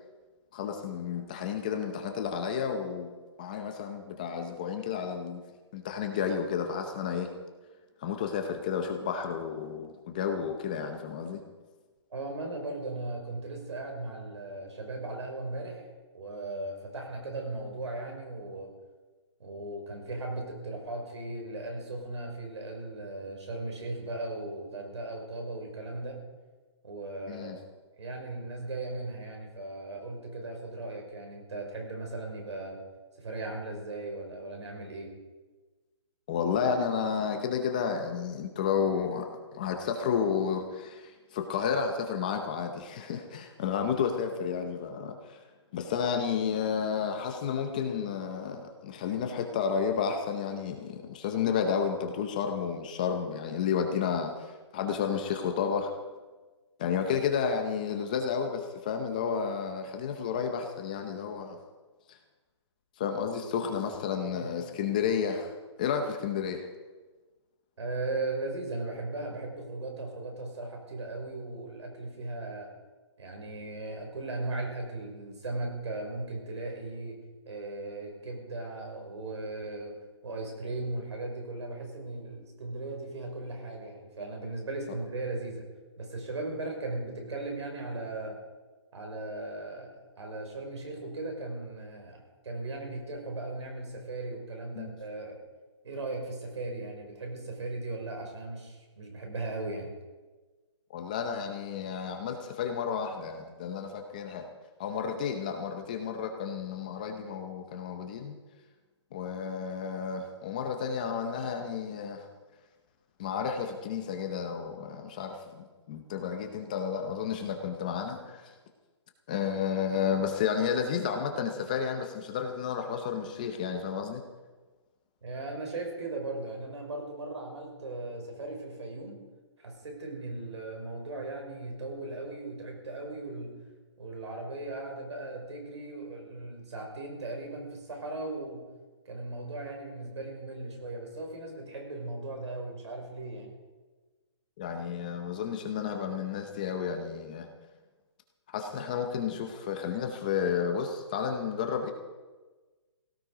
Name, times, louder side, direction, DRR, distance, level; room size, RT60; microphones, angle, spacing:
voice 1, 0.5-5.4 5.7-7.3 8.0-11.4 27.3-27.6 36.3-45.4 45.7-55.9 56.8-61.6 62.1-62.2 63.0-65.5 65.8-66.7 94.8-94.9 100.9-104.5 104.8-108.4 109.1-112.2 113.2-118.5 119.3-124.2 144.6-147.5 148.5-151.9, left 7 dB, 15° left, 4 dB, 0.7 m, -31 dB
voice 2, 12.1-15.9 16.1-18.7 19.4-26.3 26.8-27.6 28.0-32.8 33.2-35.1 64.2-64.5 67.8-72.7 73.2-77.2 77.5-80.0 80.2-85.6 86.0-88.4 88.9-95.4 95.8-99.9 125.2-129.2 129.6-133.6 134.0-138.7 139.1-143.6, right 2 dB, 70° right, 2 dB, 5.7 m, -37 dB
17.0 x 15.5 x 5.0 m, 1.3 s
hypercardioid pair, 175°, 15 cm